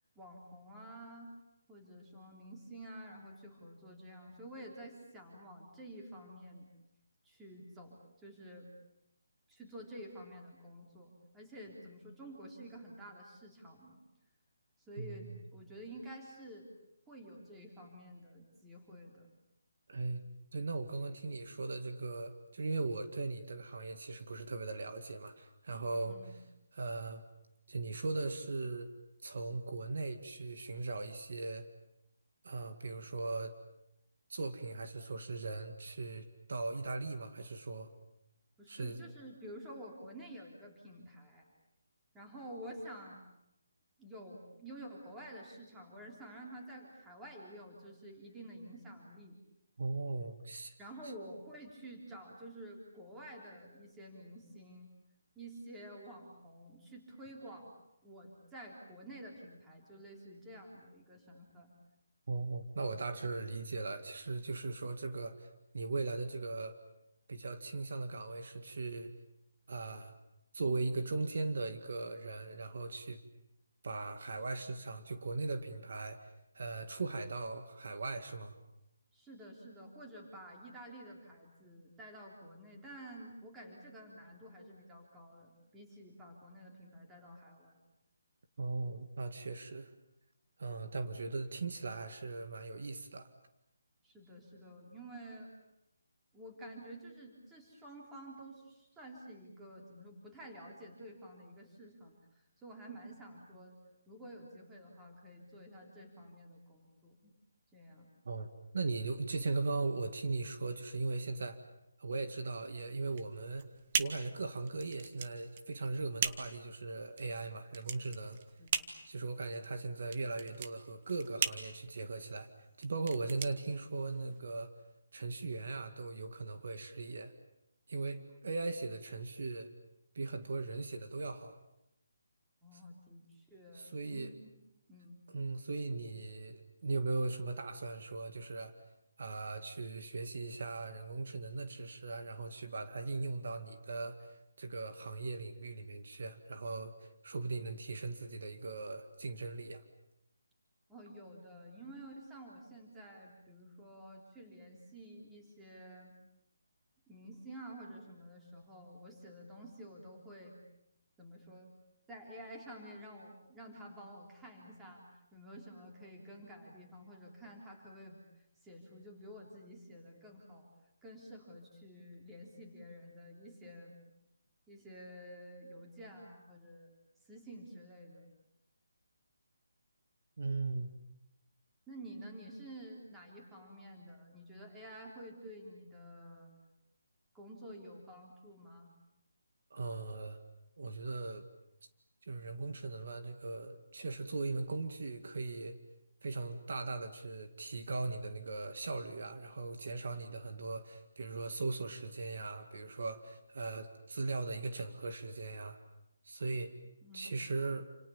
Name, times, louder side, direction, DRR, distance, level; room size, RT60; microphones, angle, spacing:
voice 1, 0.2-1.3 1.7-6.7 7.3-8.7 9.5-14.0 14.8-16.7 17.1-19.3 26.0-26.3 38.6-41.5 42.1-43.2 44.0-49.4 50.8-54.9 55.4-57.7 58.0-61.7 79.1-87.8 94.0-95.5 96.3-103.8 104.1-107.3 107.7-108.1 118.6-118.9 132.6-134.3 134.9-135.2 135.7-136.0 150.9-156.1 157.1-160.6 161.2-161.7 162.1-168.2 168.6-170.7 171.0-174.0 174.7-176.9 177.3-178.3 181.9-186.5 187.3-188.9 207.0-207.4, right 1 dB, 5° right, -1 dB, 3.7 m, -50 dB
voice 2, 15.0-15.4 19.9-26.5 26.7-27.2 27.7-28.9 29.2-31.7 32.4-33.5 34.3-37.9 38.7-39.0 49.8-50.7 62.3-65.5 65.7-66.8 67.3-69.1 69.7-70.1 70.5-73.2 73.8-78.6 88.6-89.9 90.6-93.3 108.3-108.5 108.7-111.6 112.0-118.4 119.0-122.5 122.8-124.7 125.1-127.3 127.9-129.7 130.1-131.6 133.7-134.3 135.3-138.7 139.2-149.8 180.4-181.0 189.7-190.4 190.8-191.5 192.3-195.8 196.2-205.8 206.2-206.8 207.1-207.8, right 3 dB, 50° right, 7 dB, 2.0 m, -38 dB
sound 1, 113.1-124.4, right 7 dB, 25° right, 1.2 m, -39 dB
29.0 x 28.0 x 7.3 m, 0.84 s
hypercardioid pair, 180°, 0 cm